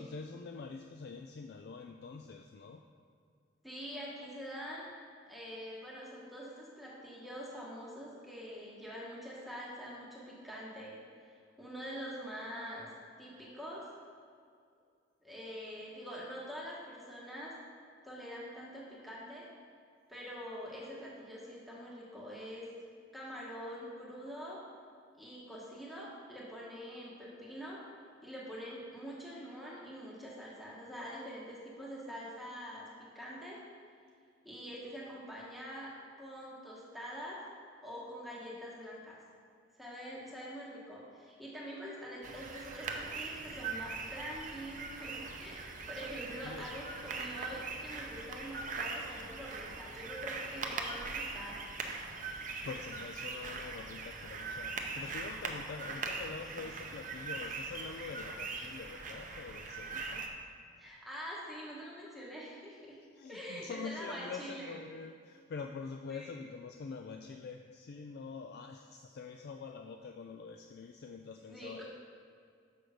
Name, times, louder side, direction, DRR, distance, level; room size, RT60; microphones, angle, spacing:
voice 1, 0.0-2.8 46.4-46.8 52.6-60.3 63.2-71.8, left 5 dB, 55° left, 4 dB, 0.3 m, -45 dB
voice 2, 3.6-4.9 5.2-11.0 11.6-12.9 13.2-13.8 15.2-17.5 18.0-19.5 20.1-22.7 23.1-24.6 25.1-27.8 28.2-33.6 34.4-35.9 36.2-37.4 37.8-39.2 39.8-51.6 60.8-63.0 63.3-64.8 66.1-66.4 71.5-71.8, equal, ahead, -6 dB, 1.2 m, -45 dB
sound 1, 42.2-60.3, right 4 dB, 45° right, 0.6 m, -41 dB
6.6 x 6.0 x 4.9 m, 2.3 s
head